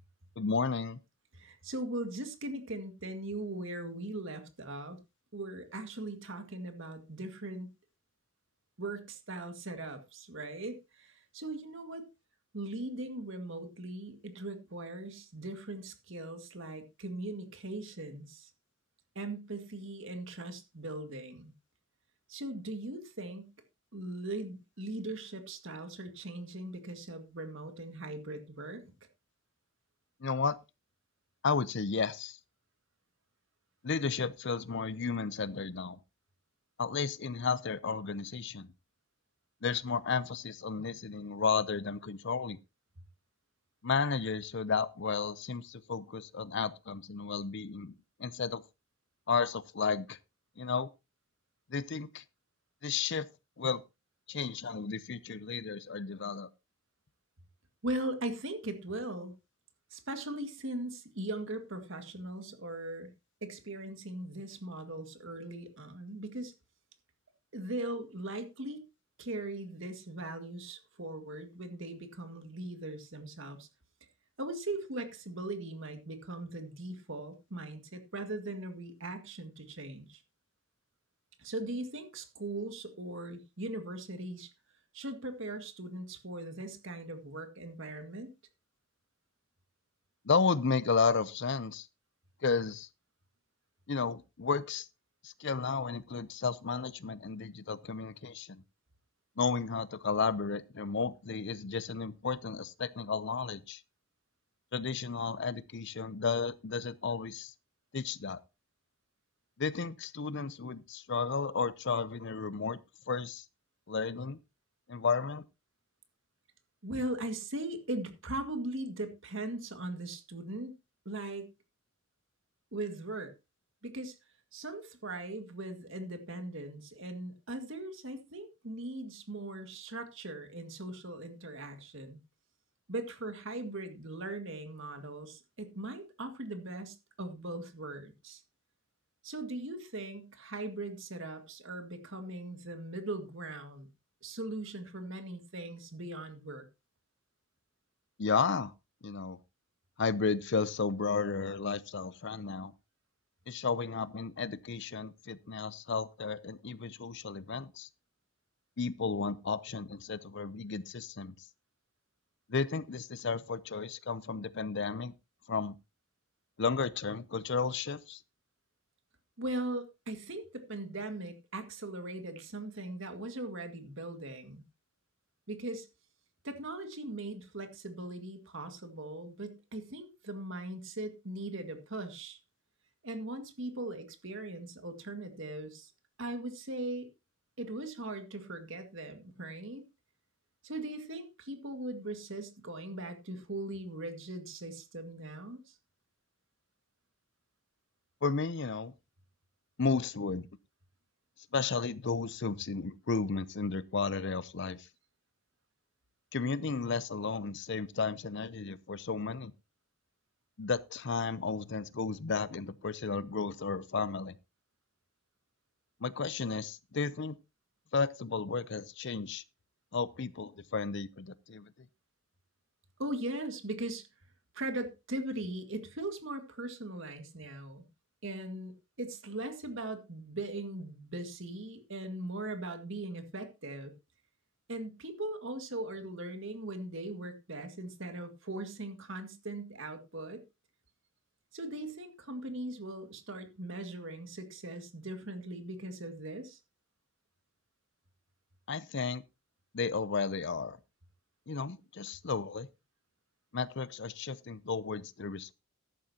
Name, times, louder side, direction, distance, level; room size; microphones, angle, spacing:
voice 1, 0.4-1.0 30.2-30.6 31.4-32.4 33.8-36.0 36.8-38.7 39.6-42.6 43.8-47.9 48.2-48.6 49.3-50.2 50.6-50.9 51.7-52.2 52.8-53.3 53.6-53.8 54.3-56.5 90.2-91.9 92.4-92.9 93.9-94.9 95.2-98.6 99.4-103.8 104.7-107.5 107.9-108.4 109.6-112.8 113.1-113.4 113.9-114.4 114.9-115.4 148.2-148.7 149.0-149.4 150.0-152.7 153.5-157.9 158.8-161.3 162.5-165.1 165.5-165.7 166.6-168.2 198.2-198.9 199.8-200.5 201.5-204.9 206.3-209.5 210.6-214.3 216.0-217.3 217.9-219.4 219.9-221.7 248.7-249.2 249.7-250.8 251.5-252.7 253.5-255.5, left 5 dB, 55° left, 0.6 m, -33 dB
voice 2, 1.3-5.0 5.3-7.7 8.8-12.0 12.5-18.5 19.2-21.5 22.3-23.5 23.9-28.9 57.8-59.3 59.9-63.1 63.4-66.5 67.5-68.8 69.2-73.7 74.4-80.2 81.4-84.5 84.9-88.3 116.8-120.7 121.1-121.5 122.7-123.3 123.8-124.2 124.5-132.2 132.9-138.4 139.2-143.9 144.2-146.6 169.4-174.6 175.5-175.9 176.4-182.4 183.0-185.9 186.2-187.1 187.6-189.8 190.6-195.8 223.0-224.1 224.5-227.9 228.2-233.9 234.7-240.4 241.5-246.6, right 2 dB, 60° right, 2.0 m, -40 dB
14.0 x 11.0 x 2.9 m
head